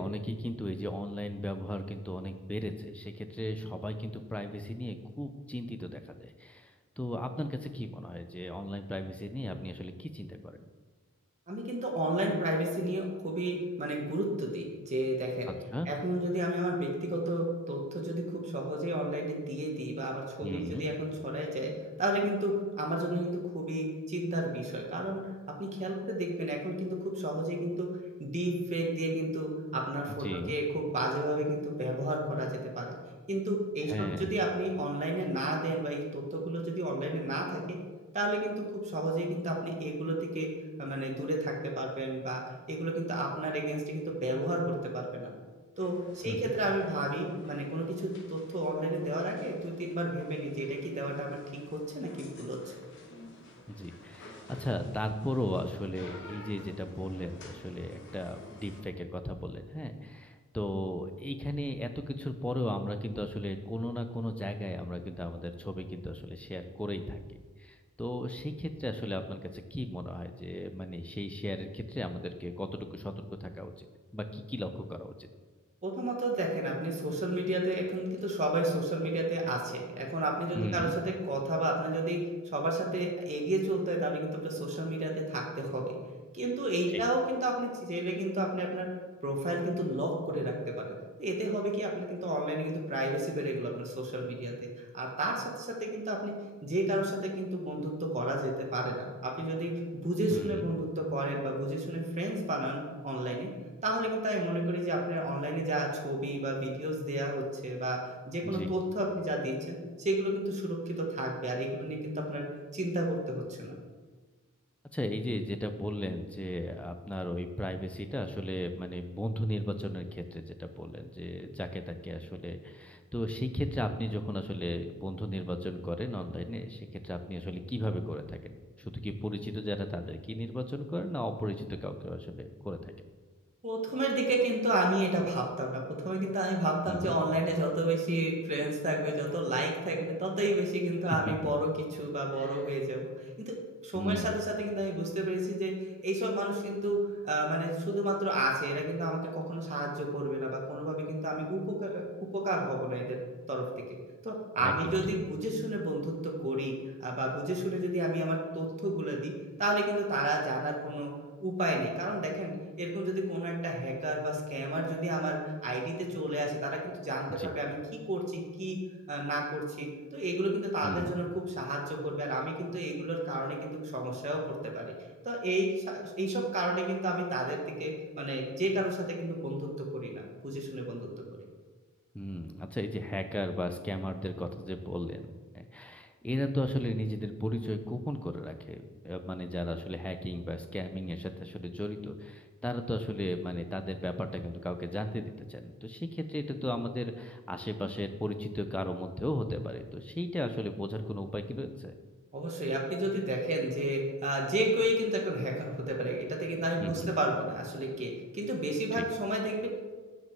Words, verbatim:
অনেকেই কিন্তু এই যে অনলাইন ব্যবহার কিন্তু অনেক বেড়েছে। সেক্ষেত্রে সবাই কিন্তু প্রাইভেসি নিয়ে খুব চিন্তিত দেখা যায়। তো আপনার কাছে কি মনে হয় যে অনলাইন প্রাইভেসি নিয়ে আপনি আসলে কি চিন্তা করেন? আমি কিন্তু অনলাইন প্রাইভেসি নিয়ে খুবই মানে গুরুত্ব দিই। যে দেখেন, আচ্ছা। এখন যদি আমি আমার ব্যক্তিগত তথ্য যদি খুব সহজেই অনলাইনে দিয়ে দিই বা আমার ছবি হুম, যদি এখন ছড়ায় যায়, তাহলে কিন্তু আমার জন্য কিন্তু খুবই চিন্তার বিষয়। কারণ আপনি খেয়াল করে দেখবেন এখন কিন্তু খুব সহজেই কিন্তু ডিপ ফেক দিয়ে কিন্তু আপনার জি। ফটোকে খুব বাজেভাবে কিন্তু ব্যবহার করা যেতে পারে। কিন্তু এইসব হ্যাঁ, যদি আপনি অনলাইনে না দেন বা এই তথ্যগুলো যদি অনলাইনে না থাকে, তাহলে কিন্তু খুব সহজেই কিন্তু আপনি এগুলো থেকে আ মানে দূরে থাকতে পারবেন বা এগুলো কিন্তু আপনার এগেইনস্ট এ কিন্তু ব্যবহার করতে পারবে না। তো সেই হুম, ক্ষেত্রে আমি ভাবি মানে কোন কিছু তথ্য অনলাইনে দেওয়ার আগে দুই তিন বার ভেবে নিই যে এটা কি দেওয়াটা আমার ঠিক হচ্ছে নাকি ভুল হচ্ছে। জি। আচ্ছা তারপরও আসলে এই যে যেটা বললেন আসলে একটা ডিপ ফেক এর কথা বললেন, হ্যাঁ? তো এইখানে এত কিছুর পরেও আমরা কিন্তু আসলে কোনো না কোনো জায়গায় আমরা কিন্তু আমাদের ছবি কিন্তু আসলে শেয়ার করেই থাকি। তো সেই ক্ষেত্রে আসলে আপনার কাছে কি মনে হয় যে মানে সেই শেয়ারের ক্ষেত্রে আমাদেরকে কতটুকু সতর্ক থাকা উচিত? বা কি, কি লক্ষ্য করা উচিত? প্রথমত দেখেন, আপনি সোশ্যাল মিডিয়াতে এখন কিন্তু সবাই সোশ্যাল মিডিয়াতে আছে। এখন আপনি যদি হুম, কারো সাথে কথা বা আপনার যদি সবার সাথে এগিয়ে চলতে হয় তাহলে কিন্তু আপনার সোশ্যাল মিডিয়াতে থাকতে হবে। কিন্তু ঠিক। এইটাও কিন্তু আপনি চাইলে কিন্তু আপনি আপনার প্রোফাইল কিন্তু লক করে রাখতে পারেন। এতে হবে কি, আপনার কিন্তু অনলাইনে কিন্তু প্রাইভেসি বেড়ে গেল আপনার সোশ্যাল মিডিয়াতে। আর তার সাথে, সাথে কিন্তু আপনি যে কারো সাথে কিন্তু বন্ধুত্ব করা যেতে পারে না। আপনি যদি বুঝে শুনে হুম, বন্ধুত্ব করেন বা বুঝে শুনে ফ্রেন্ডস বানান অনলাইনে, তাহলে কিন্তু আমি মনে করি যে আপনার অনলাইনে যা ছবি বা ভিডিওস দেয়া হচ্ছে বা যেকোনো জি। তথ্য আপনি যা দিচ্ছেন, সেগুলো কিন্তু সুরক্ষিত থাকবে। আর এগুলো নিয়ে কিন্তু আপনার চিন্তা করতে হচ্ছে না। আচ্ছা এই যে যেটা বললেন যে আপনার ওই প্রাইভেসিটা আসলে মানে বন্ধু নির্বাচনের ক্ষেত্রে যেটা বললেন যে যাকে তাকে আসলে তো সেই ক্ষেত্রে আপনি যখন আসলে বন্ধু নির্বাচন করেন অনলাইনে সেক্ষেত্রে আপনি আসলে কিভাবে করে থাকেন? শুধু কি পরিচিত যারা তাদেরকেই নির্বাচন করেন না অপরিচিত কাউকে আসলে করে থাকেন? প্রথম এর দিকে কিন্তু আমি এটা ভাবতাম না। প্রথম এ কিন্তু আমি ভাবতাম যে হুম, অনলাইনে যত বেশি ফ্রেন্ডস থাকবে, যত লাইক থাকবে, ততই বেশি কিন্তু আমি বড় কিছু বা বড় হয়ে যাব। কিন্তু সময়ের হুম, সাথে, সাথে কিন্তু আমি বুঝতে পেরেছি যে এইসব মানুষ কিন্তু আ মানে শুধুমাত্র আছে। এরা কিন্তু আমাকে কখনো সাহায্য করবে না বা কোনোভাবে কিন্তু আমি উপকার উপকার হব না এদের তরফ থেকে। তো আমি একদম যদি ঠিক। বুঝে শুনে বন্ধুত্ব করি আ বা বুঝে শুনে যদি আমি আমার তথ্যগুলা দিই, তাহলে কিন্তু তারা জানার কোনো উপায় নেই। কারণ দেখেন, এরকম যদি কোনো একটা হ্যাকার বা স্ক্যামার যদি আমার আইডিতে চলে আসে, তারা কিন্তু জানতে জি, পারবে আমি কি করছি, কি আ না করছি। তো এগুলো কিন্তু তাদের হুম, জন্য খুব সাহায্য করবে। আর আমি কিন্তু এগুলোর কারণে কিন্তু সমস্যায়ও পড়তে পারি। তো এই সা এইসব কারণে কিন্তু আমি তাদের থেকে মানে যে কারো সাথে কিন্তু বন্ধুত্ব করি না। বুঝে শুনে বন্ধুত্ব করি। হুম। আচ্ছা এই যে হ্যাকার বা স্ক্যামারদের কথা যে বললেন, হ্যাঁ, এরা তো আসলে নিজেদের পরিচয় গোপন করে রাখে। আ মানে যারা আসলে হ্যাকিং বা স্ক্যামিং এর সাথে আসলে জড়িত, তারা তো আসলে মানে তাদের ব্যাপারটা কিন্তু কাউকে জানতে দিতে চান না। তো সেক্ষেত্রে এটা তো আমাদের আশেপাশের পরিচিত কারো মধ্যেও হতে পারে। তো সেইটা আসলে বোঝার কোনো উপায় কি রয়েছে? অবশ্যই। আপনি যদি দেখেন যে আ যে কেউই কিন্তু এখন হ্যাকার হতে পারে। এটাতে কিন্তু আমি হুম, হুম। বুঝতে পারব না আসলে কে। কিন্তু বেশিরভাগ ঠিক। সময় দেখবেন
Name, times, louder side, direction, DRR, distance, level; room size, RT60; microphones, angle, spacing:
voice 1, 0.0-6.7 7.0-10.6 15.7-15.9 20.4-20.9 30.1-30.6 33.9-34.3 46.2-46.5 53.7-67.2 67.6-73.9 74.1-75.3 80.5-81.0 86.9-87.0 100.3-100.7 108.4-108.7 114.9-132.9 136.9-137.2 141.1-141.3 142.4-142.6 143.9-144.3 154.6-155.1 167.4-167.5 170.8-171.1 182.1-185.3 185.5-202.0 206.8-207.1 208.9-209.0, equal, 5° left, 7 dB, 0.5 m, -36 dB
voice 2, 11.5-15.5 15.8-21.7 22.0-25.3 25.6-27.9 28.2-32.9 33.3-37.8 38.1-38.7 38.9-40.5 40.8-42.4 42.7-45.3 45.8-51.4 51.7-52.7 75.8-82.2 82.5-86.0 86.3-88.9 89.2-96.3 96.6-103.5 103.8-108.0 108.2-112.5 112.7-113.8 133.6-147.0 147.2-152.0 152.3-153.2 153.5-153.7 154.2-159.3 159.6-161.1 161.4-162.5 162.8-168.8 169.1-174.9 175.2-181.1 202.3-209.7, right 1 dB, 30° right, 1 dB, 1.3 m, -32 dB
sound 1, 45.7-58.8, left 2 dB, 55° left, 1.1 m, -51 dB
6.3 x 5.3 x 7.0 m, 1.4 s
head